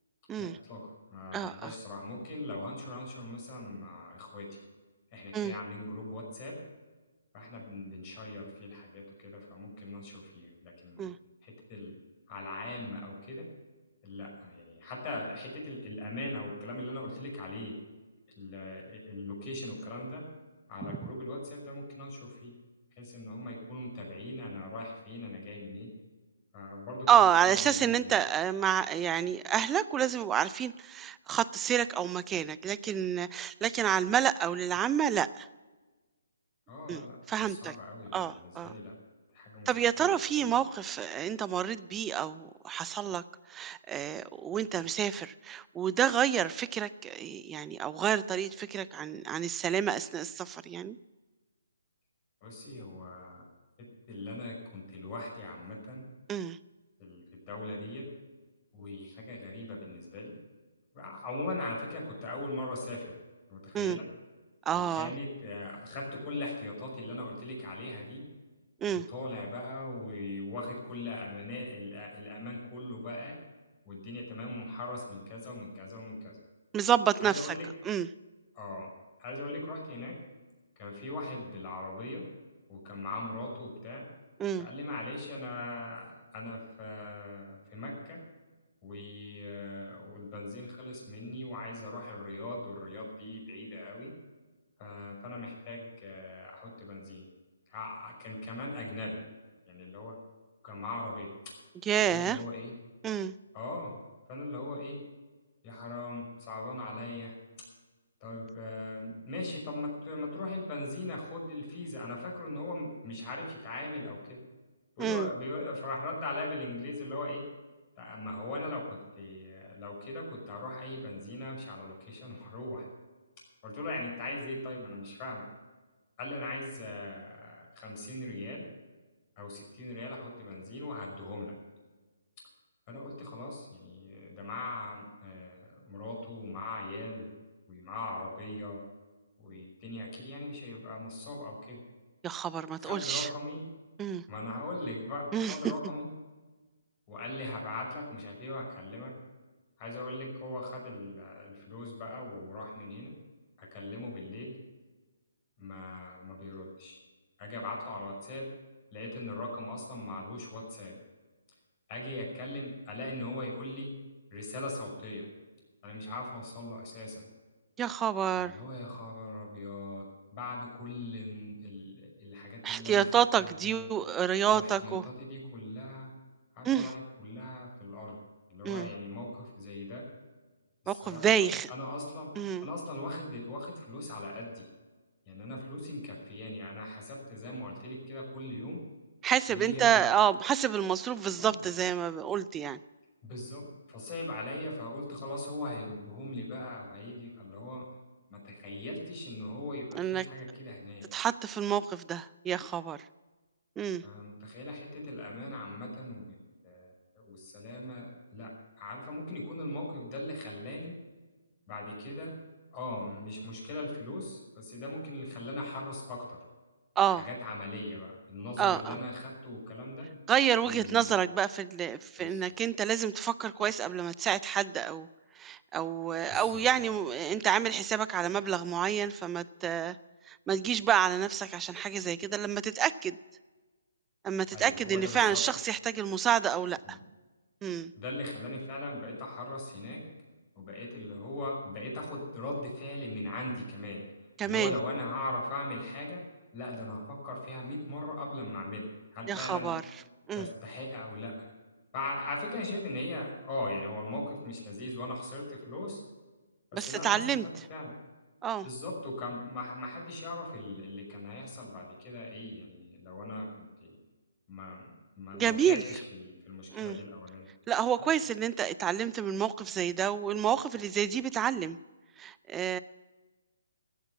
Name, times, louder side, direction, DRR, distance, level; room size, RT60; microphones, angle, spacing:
voice 1, 0.4-4.6 5.1-6.6 7.3-11.1 11.4-11.9 12.3-13.5 14.0-17.7 18.4-20.2 20.7-22.5 23.0-25.9 26.5-28.2 36.7-37.2 37.4-38.9 39.3-40.1 40.4-40.6 52.4-53.4 54.1-56.0 57.0-58.1 58.7-60.3 60.9-63.2 63.5-64.0 64.7-68.2 68.9-73.4 73.9-76.4 77.2-77.7 78.5-78.9 79.2-80.2 80.8-82.3 82.7-84.1 84.6-88.2 88.8-94.1 94.8-97.3 97.7-99.2 99.7-100.2 100.6-101.3 102.1-102.7 103.5-104.0 104.3-105.0 105.6-107.3 108.2-114.4 115.0-117.4 118.0-122.9 123.6-125.4 126.2-128.7 129.4-131.5 132.9-137.4 137.7-138.8 139.4-141.8 142.8-143.7 144.3-146.1 147.1-149.1 149.8-153.1 153.6-154.6 155.6-157.0 157.4-158.5 158.9-161.0 161.9-163.9 164.3-165.3 165.8-167.3 168.3-173.9 174.5-176.1 176.5-178.2 178.5-180.0 180.8-181.3 181.7-182.3 182.6-184.7 185.3-188.8 189.5-190.1 191.4-191.6 193.2-197.8 198.3-201.1 204.0-210.9 211.7-212.3 212.7-216.4 217.1-220.1 220.7-221.1 222.2-222.5 226.3-226.9 234.5-235.4 236.9-237.0 238.0-240.0 240.6-244.0 244.4-246.2 246.5-248.8 249.1-249.7 250.3-251.5 251.9-256.0 256.7-257.2 257.7-257.9 258.6-263.9 264.5-267.5 268.0-268.1, left 2 dB, 25° left, -1 dB, 5.7 m, -40 dB
voice 2, 1.3-1.7 5.3-5.5 11.0-11.2 21.0-21.1 27.1-35.5 36.9-37.0 37.3-37.7 38.1-38.7 39.7-43.2 43.5-51.0 56.3-56.6 63.7-64.0 64.7-65.1 68.8-69.1 76.7-77.5 77.8-78.1 84.4-84.7 101.9-102.4 103.0-103.3 115.0-115.3 142.2-143.3 144.0-144.2 145.3-145.6 167.8-168.6 172.6-175.0 176.6-176.9 178.6-178.9 180.9-181.7 182.4-182.7 189.2-192.8 199.9-200.2 201.1-203.0 203.8-204.0 217.0-217.3 218.6-219.0 220.3-225.1 225.4-230.0 230.3-233.2 234.2-237.0 237.6-237.9 244.4-244.7 249.3-249.8 250.3-250.5 256.7-257.4 258.4-258.7 265.3-265.8 266.7-267.0 267.7-271.8 272.2-272.8, right 9 dB, 10° right, 16 dB, 0.4 m, -29 dB
15.0 x 9.5 x 7.1 m, 1.2 s
hypercardioid pair, 160°, 0 cm